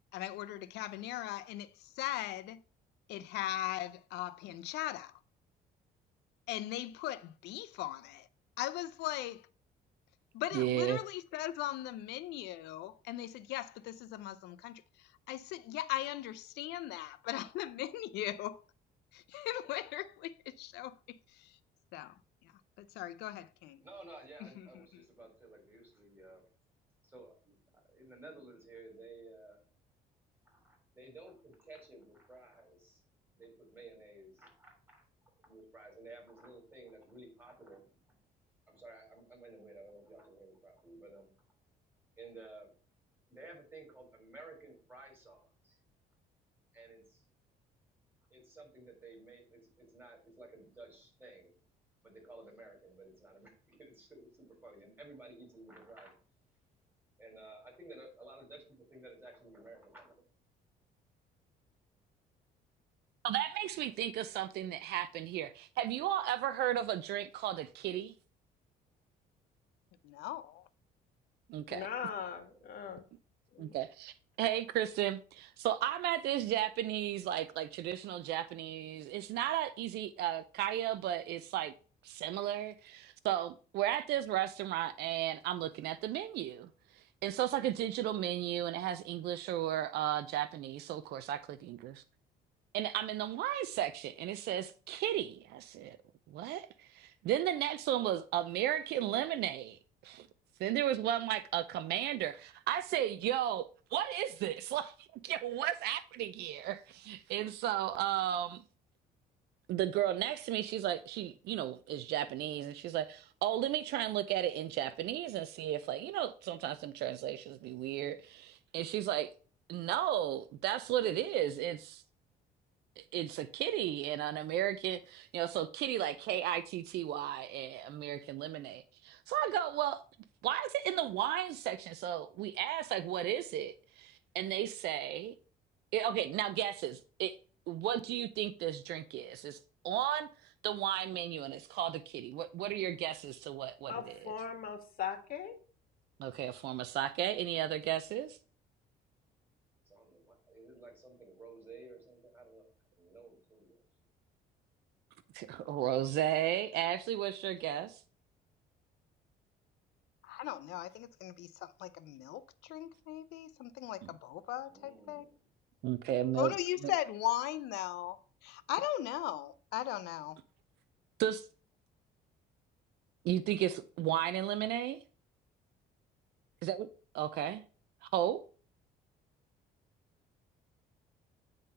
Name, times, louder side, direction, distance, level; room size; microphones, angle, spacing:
voice 1, 0.1-1.7 2.0-2.6 3.1-5.1 6.5-8.3 8.6-9.4 10.3-14.8 15.3-18.6 19.1-21.2 21.9-22.1 22.8-23.8 70.0-70.6 160.2-165.2 166.3-168.2 168.4-170.3, left 14 dB, 85° left, 0.6 m, -38 dB
voice 2, 10.5-11.0 63.2-68.1 71.5-71.9 73.6-81.7 82.0-92.0 92.7-96.0 96.3-100.3 100.6-108.6 109.7-119.3 119.7-122.0 123.0-130.0 130.4-135.3 135.9-137.4 137.7-139.6 139.8-143.9 146.2-148.4 155.3-158.0 164.0-164.1 165.8-166.5 166.8-166.9 171.2-171.4 173.2-175.0 176.6-176.9 177.1-177.6 178.1-178.4, right 12 dB, 75° right, 0.5 m, -34 dB
voice 3, 23.8-26.4 27.0-29.6 30.4-33.0 33.3-35.0 35.4-38.2 38.7-41.3 42.2-42.7 43.3-45.8 46.7-47.2 48.3-51.6 52.0-56.1 57.2-60.2 72.2-72.9 149.9-152.7 153.0-153.8 164.7-165.4, right 2 dB, 10° right, 3.8 m, -54 dB
voice 4, 71.7-73.1 73.5-73.8 143.9-145.5, left 8 dB, 60° left, 1.7 m, -40 dB
8.8 x 3.8 x 5.4 m
cardioid pair, 110°, 17 cm